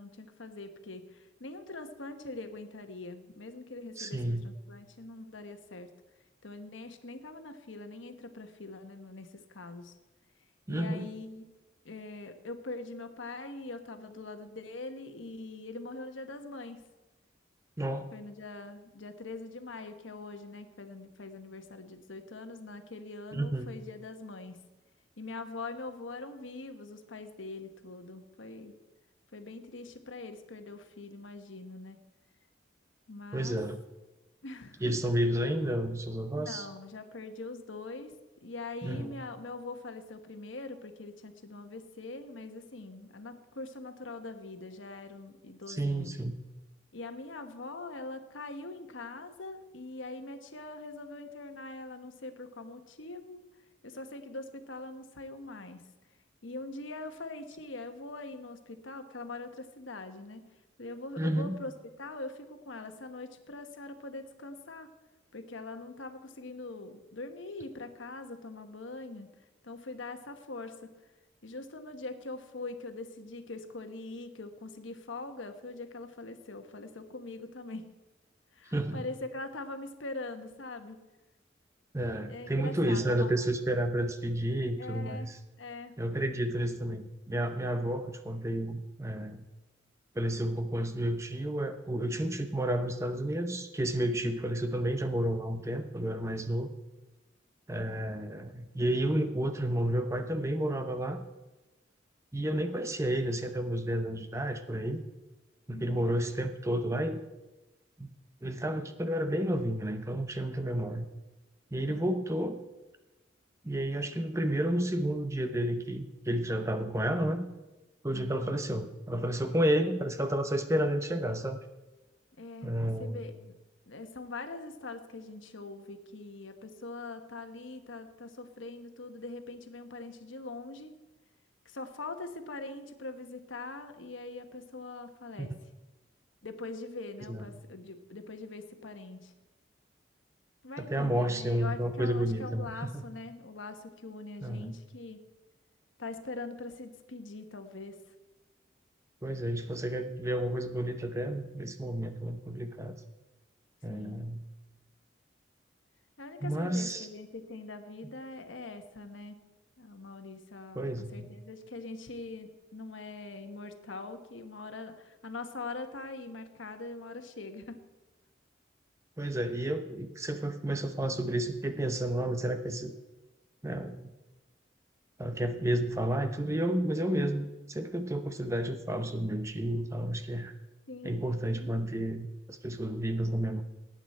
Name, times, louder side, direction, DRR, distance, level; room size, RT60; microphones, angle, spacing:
voice 1, 0.0-5.9 6.4-9.9 10.7-11.4 11.8-16.8 18.1-24.6 25.2-28.8 29.3-32.0 33.1-33.6 34.4-34.9 36.3-46.1 46.9-53.5 53.8-55.8 56.4-60.4 60.8-61.7 62.0-64.9 65.3-69.3 69.6-70.9 71.4-77.9 78.5-81.0 82.3-83.3 84.8-85.3 85.6-86.0 105.7-106.1 111.9-112.2 118.1-118.4 122.4-123.5 123.9-130.9 131.6-135.5 136.4-139.3 140.6-145.2 146.0-148.0 153.9-154.3 156.2-159.4 159.8-167.8 180.9-181.2 181.5-181.7, left 3 dB, 85° left, 7 dB, 1.2 m, -43 dB
voice 2, 4.0-4.5 10.7-11.1 17.8-18.1 23.3-23.7 33.3-33.8 34.8-36.7 38.8-39.1 45.7-46.4 61.2-61.6 78.7-79.1 81.9-85.4 86.0-89.4 90.1-96.7 97.7-101.2 102.3-105.0 105.7-107.2 108.0-108.1 108.4-111.1 111.7-112.6 113.6-117.5 118.0-121.6 122.6-123.3 135.4-135.5 137.3-137.4 140.8-143.0 144.4-144.8 149.2-153.0 153.8-154.4 156.4-157.1 160.7-161.3 169.2-172.9 173.6-174.1 175.2-180.5 181.0-183.6, right 1 dB, 15° right, 8 dB, 0.7 m, -31 dB
18.0 x 8.9 x 4.3 m, 1.1 s
head